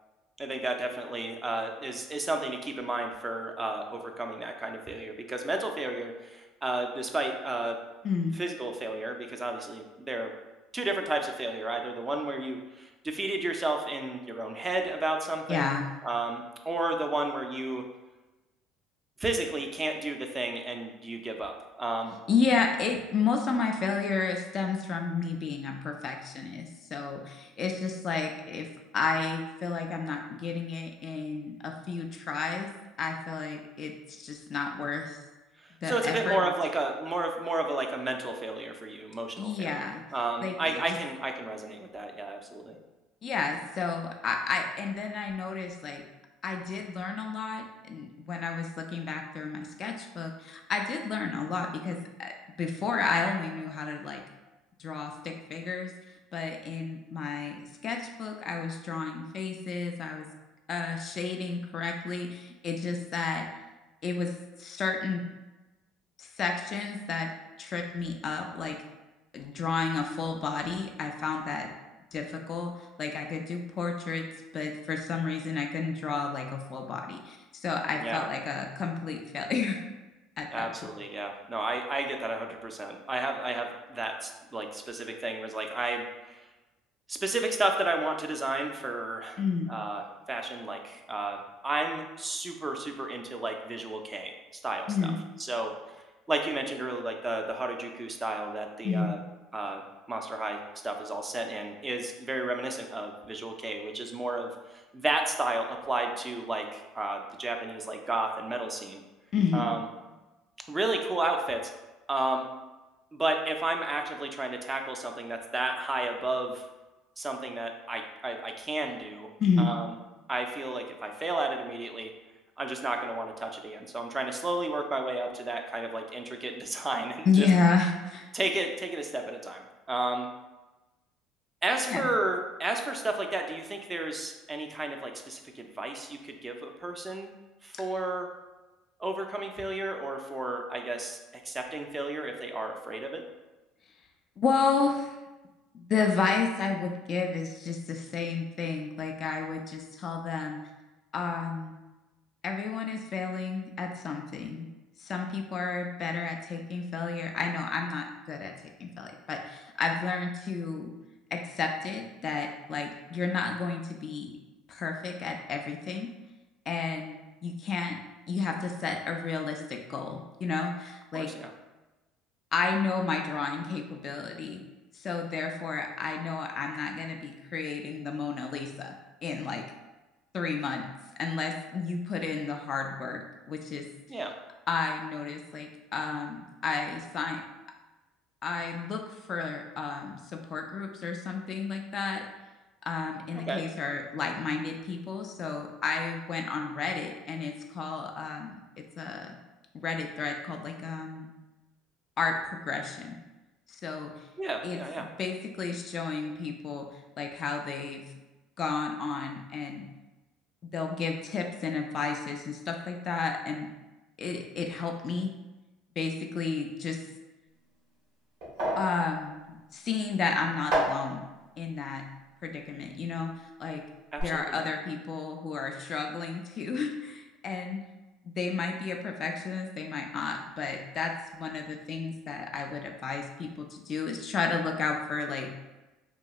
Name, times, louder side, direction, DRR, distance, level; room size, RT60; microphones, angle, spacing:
voice 1, 0.4-7.8 8.4-10.3 10.7-15.7 16.0-17.8 19.2-22.2 35.6-42.8 78.0-78.3 80.5-86.4 87.1-89.4 89.7-90.0 90.3-94.3 94.6-95.1 95.4-95.7 96.3-99.2 99.5-99.8 100.1-100.6 100.8-109.0 109.5-109.9 110.7-111.6 112.1-112.5 113.1-116.6 117.2-119.3 119.6-119.9 120.3-122.1 122.6-127.5 128.3-130.3 131.6-137.3 137.6-138.3 139.0-141.2 141.4-143.2 171.1-171.5 184.1-184.3 193.5-193.7 204.4-205.1 224.1-224.6, right 2 dB, 20° right, 4 dB, 0.4 m, -32 dB
voice 2, 8.0-8.4 15.5-15.9 22.3-28.7 28.9-32.7 33.0-35.2 35.8-36.4 39.4-40.0 40.4-41.0 43.2-46.0 46.4-54.2 54.8-55.9 56.3-60.3 60.7-63.5 64.0-65.2 66.2-67.3 67.6-68.8 69.3-71.7 72.1-74.3 74.5-79.8 80.4-80.9 89.4-89.7 94.9-95.2 98.8-99.1 109.3-109.7 119.4-119.7 127.2-128.3 131.9-132.0 137.7-137.8 144.4-145.2 145.7-150.6 151.1-151.8 152.4-154.7 155.0-160.9 161.3-164.3 164.7-166.1 166.7-167.2 167.4-168.0 168.3-171.3 172.5-174.6 174.9-179.0 179.2-179.7 180.3-180.9 181.2-183.9 184.7-187.4 188.4-192.2 192.8-199.4 199.7-201.3 202.2-203.1 203.7-204.1 204.6-206.9 207.2-208.0 208.6-209.9 210.7-213.7 214.2-215.3 216.0-217.0 218.8-221.2 221.6-222.1 222.4-223.8 224.2-227.8 228.4-235.5, left 5 dB, 45° left, 4 dB, 0.3 m, -32 dB
sound 1, 217.5-223.7 223.9-224.2, right 1 dB, 80° right, 1.1 m, -35 dB
2.9 x 2.7 x 2.3 m, 1.1 s
supercardioid pair, 95°, 0 cm